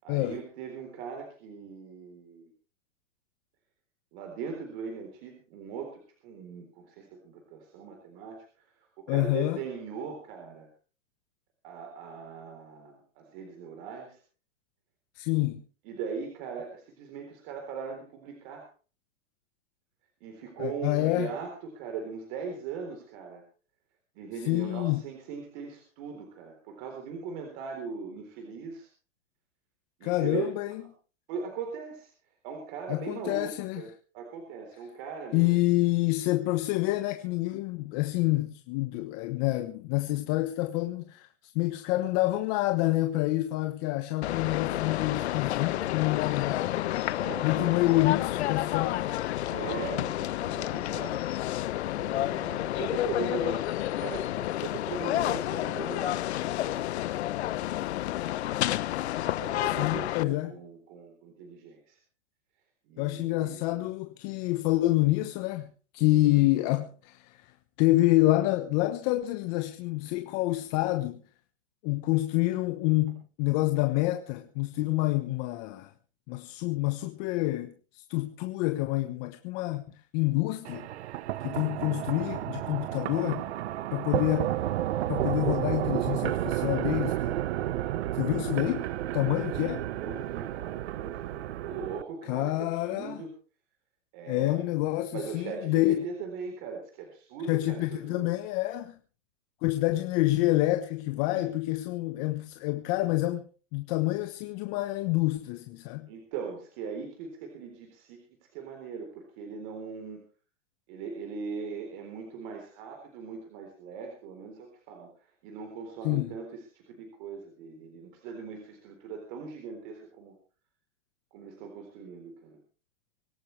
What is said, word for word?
Aí Ah, eu teve um cara que lá dentro do M I T, um outro, tipo um consciência da computação, matemático, o cara aham, desenhou, cara, a, a- as redes neurais, sim. e daí, cara, simplesmente os caras pararam de publicar. E ficou Ah, um é? hiato, cara, de uns dez anos, cara, de rede neural Sim. sem, sem ter estudo, cara, por causa de um comentário infeliz. E você vê, Caramba, hein? foi- acontece. É um cara bem Acontece, maluco, né? cara. Acontece, é um cara, meu. E para você ver, né, que ninguém, assim, do- é, né, nessa história que você está falando, meio que os caras não davam nada, né, para isso, falavam que achavam que era um negócio meio esquisito, meio mal nada, meio que uma euridificação. Sim, pois é. Com, com, com inteligência. Eu acho E. engraçado que, falando nisso, né, Uhum, que a- teve lá, na, lá nos Estados Unidos, acho que não sei qual estado, um- construíram um negócio da Meta, construíram uma, uma, uma, su- uma super estrutura, que é uma, uma, tipo uma indústria que tem que construir de computador para poder, para poder rodar a inteligência artificial deles, cara. Você viu isso daí? O tamanho que é? ô louco, cara, que Cara, absurdo. é um É, negócio mas é o chat assim, G P T daí também, cara, diz que é absurdo, cara. ChatGPT também é quantidade de energia elétrica que vai, porque são, é, um- é, um- cara, mas é um, do tamanho assim de uma indústria, assim, sabe? Então, diz que é aí que diz que aquele DeepSeek diz que é maneiro, porque ele não. Ele, ele é muito mais rápido, muito mais leve, pelo menos é o que falam. E não consome Sim, tanto esse tipo de coisa dele. Ele não precisa de uma infraestrutura tão gigantesca como, como eles estão construindo, cara.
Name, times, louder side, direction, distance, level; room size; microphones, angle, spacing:
voice 1, 0.0-2.5 4.1-10.7 11.6-14.2 15.8-18.7 20.2-23.4 24.2-28.9 30.0-30.5 31.3-32.1 32.4-33.5 33.8-33.9 34.1-35.5 47.2-47.7 49.5-51.2 51.9-57.1 58.5-58.8 59.0-62.0 62.9-63.6 66.0-66.4 81.4-81.7 89.2-93.3 94.1-94.6 95.1-98.3 101.3-101.5 106.1-108.2 108.5-110.2 110.9-120.4 121.3-122.6, right 5 dB, 40° right, 3.9 m, -40 dB
voice 2, 9.1-9.6 15.2-15.6 20.6-21.3 24.4-25.0 30.0-30.8 32.9-33.8 35.3-47.1 47.4-49.1 59.8-60.6 63.0-67.5 67.8-71.2 71.8-75.9 76.3-80.9 81.4-83.5 83.9-84.5 85.1-87.4 88.1-88.8 89.1-89.8 92.2-93.2 94.3-96.1 97.5-99.0 99.6-103.4 103.7-106.1 116.0-116.3, left 18 dB, 30° left, 1.1 m, -27 dB
sound 1, 44.2-60.2, left 14 dB, 60° left, 0.9 m, -30 dB
sound 2, 80.6-92.0, right 13 dB, 60° right, 0.9 m, -31 dB
24.0 x 13.0 x 3.3 m
hypercardioid pair, 150°, 37 cm